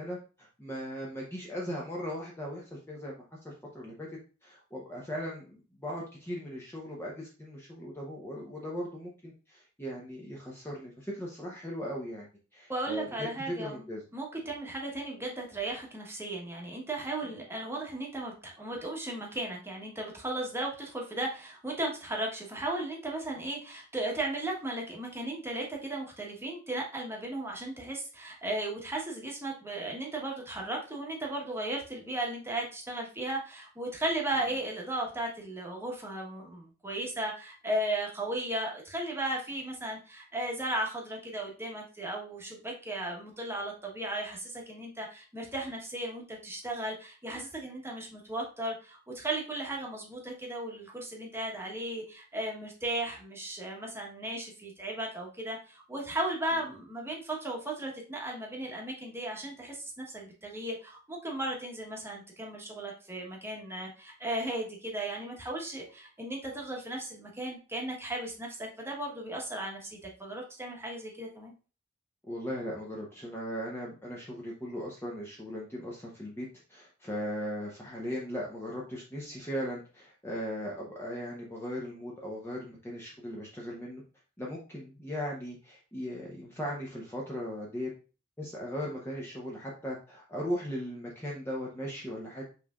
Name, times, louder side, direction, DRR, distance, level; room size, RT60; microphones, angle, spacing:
voice 1, 0.0-3.2 3.4-4.1 4.4-14.0 14.4-14.5 72.3-84.0 84.4-87.9 88.4-92.4, equal, 10° left, -3 dB, 0.8 m, -38 dB
voice 2, 12.7-71.5, right 1 dB, 10° right, -1 dB, 1.1 m, -36 dB
5.8 x 3.3 x 2.4 m, 0.35 s
head